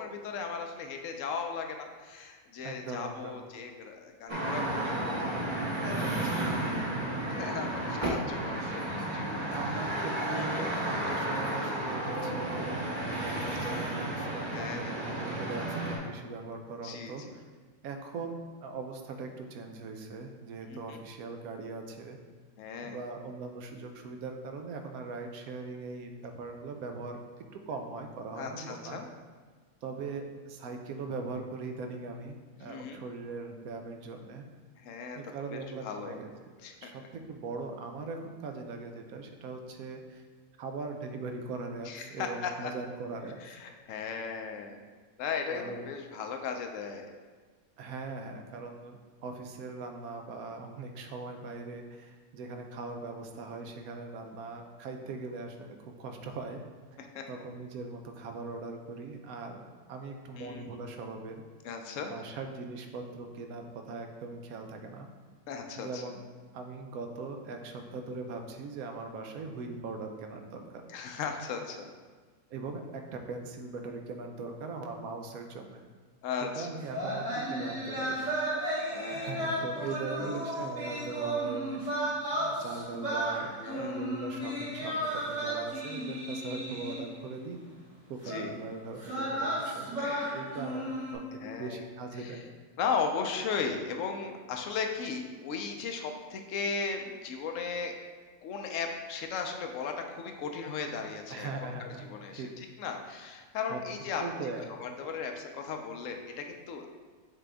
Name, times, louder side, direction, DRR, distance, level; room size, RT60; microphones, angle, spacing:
voice 1, 0.0-5.2 5.8-6.1 6.6-7.0 7.3-9.8 10.4-10.6 13.4-13.8 14.4-15.0 16.8-17.3 20.7-21.0 22.6-23.0 28.4-29.1 32.6-33.0 34.8-35.2 35.5-36.2 36.6-36.9 41.8-42.7 43.4-44.8 45.2-47.2 57.0-57.3 60.4-60.8 61.6-62.1 65.5-66.0 70.9-71.9 76.2-76.8 78.9-79.9 80.1-80.4 83.6-84.1 88.3-88.6 90.0-90.4 91.4-91.8 92.2-92.4 92.8-97.9 98.4-104.2 104.8-106.9, left 5 dB, 65° left, 4 dB, 0.9 m, -37 dB
voice 2, 2.6-3.3 6.0-6.5 9.5-17.4 17.8-22.2 22.8-27.2 27.5-29.0 29.8-34.4 35.1-36.3 36.8-40.2 40.6-43.6 45.5-45.8 47.8-56.6 57.3-59.6 59.9-61.4 62.1-65.1 65.8-66.2 66.5-70.8 72.5-75.8 76.5-78.3 79.1-82.0 82.3-87.6 88.1-91.2 91.6-92.5 101.3-102.5 103.7-103.8 104.2-104.6, right 3 dB, 75° right, 4 dB, 1.1 m, -40 dB
sound 1, 4.3-16.0, right 1 dB, 35° right, 1.2 m, -32 dB
sound 2, 76.8-87.2 88.3-88.5 89.0-91.1, right 1 dB, 60° right, 2.1 m, -34 dB
7.7 x 3.8 x 3.4 m, 1.5 s
omnidirectional pair, 1.5 m